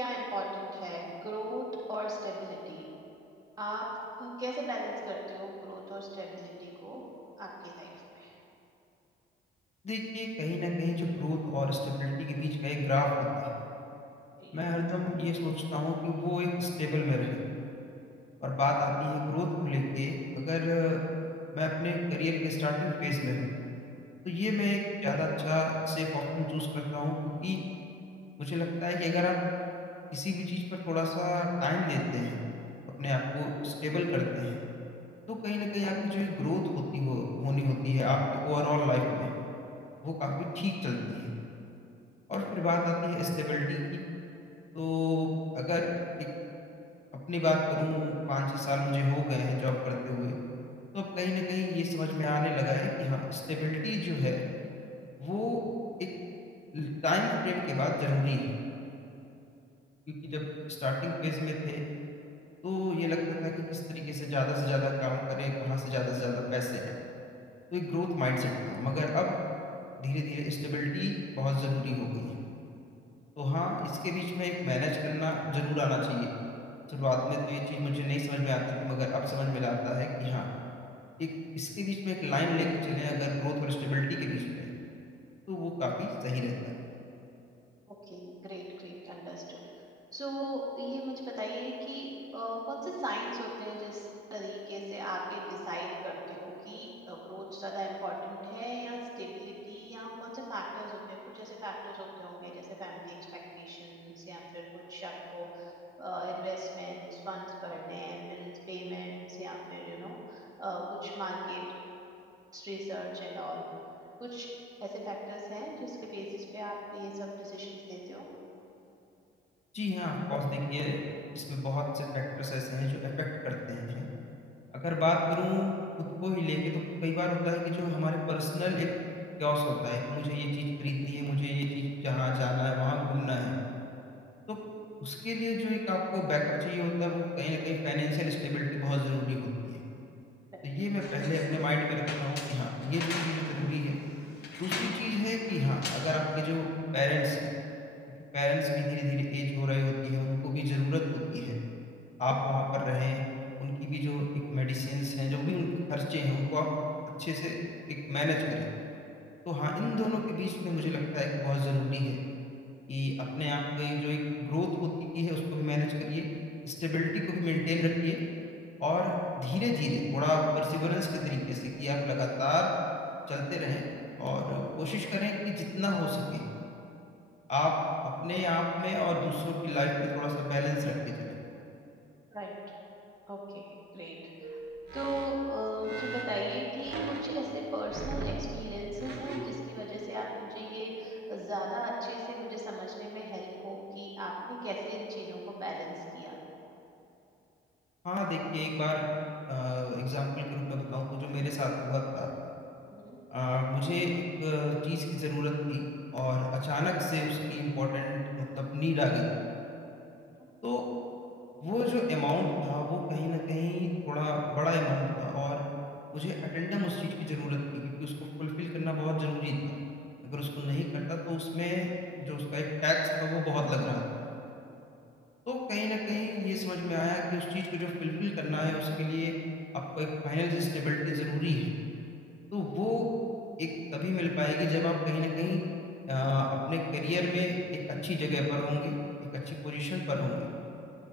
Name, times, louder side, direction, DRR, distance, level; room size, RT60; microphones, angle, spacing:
voice 1, 0.0-2.8 3.6-3.9 4.2-7.0 7.4-8.3 14.4-14.6 18.9-19.0 87.9-89.6 90.1-105.7 106.0-111.6 112.5-113.7 114.2-114.5 114.8-118.3 134.5-134.7 140.5-140.6 159.6-160.0 182.3-182.8 183.3-184.6 184.9-196.4 202.9-203.2 220.6-220.7 225.7-225.8, equal, 20° right, -3 dB, 1.9 m, -39 dB
voice 2, 9.8-13.5 14.5-17.4 18.4-21.0 21.5-23.5 24.2-27.6 28.4-29.4 30.1-32.4 33.0-34.6 35.3-39.3 40.0-41.3 42.3-44.0 44.7-45.9 46.2-46.3 47.3-50.4 50.9-54.4 55.2-55.6 56.0-56.1 56.7-58.5 60.1-60.4 60.8-61.8 62.6-66.9 67.7-69.3 70.0-72.4 73.4-76.3 76.9-80.5 81.2-81.3 81.5-84.7 85.5-86.7 119.7-121.0 121.3-124.1 124.7-125.7 126.0-128.9 129.4-133.5 134.5-134.6 135.0-139.8 140.6-144.0 144.6-147.4 148.3-151.6 152.2-153.2 153.6-156.7 157.2-157.6 157.9-158.7 159.4-162.2 162.9-166.3 166.6-168.2 168.8-172.7 173.3-173.9 174.2-176.4 177.5-177.8 178.0-181.4 198.0-199.1 199.5-202.3 203.3-205.8 206.1-209.3 210.6-210.8 211.6-215.6 216.1-219.5 220.2-221.9 222.2-224.0 225.5-229.3 229.7-231.7 232.5-233.1 233.6-235.6 236.1-239.0 239.3-240.5, left 2 dB, 35° left, 0 dB, 1.3 m, -31 dB
sound 1, 141.0-146.6, left 4 dB, 55° left, 1.1 m, -40 dB
sound 2, 184.4-185.3 185.8-186.3 186.8-187.6 187.9-189.7, right 3 dB, 55° right, 1.1 m, -38 dB
10.0 x 10.0 x 2.8 m, 2.8 s
cardioid pair, 90°, 20 cm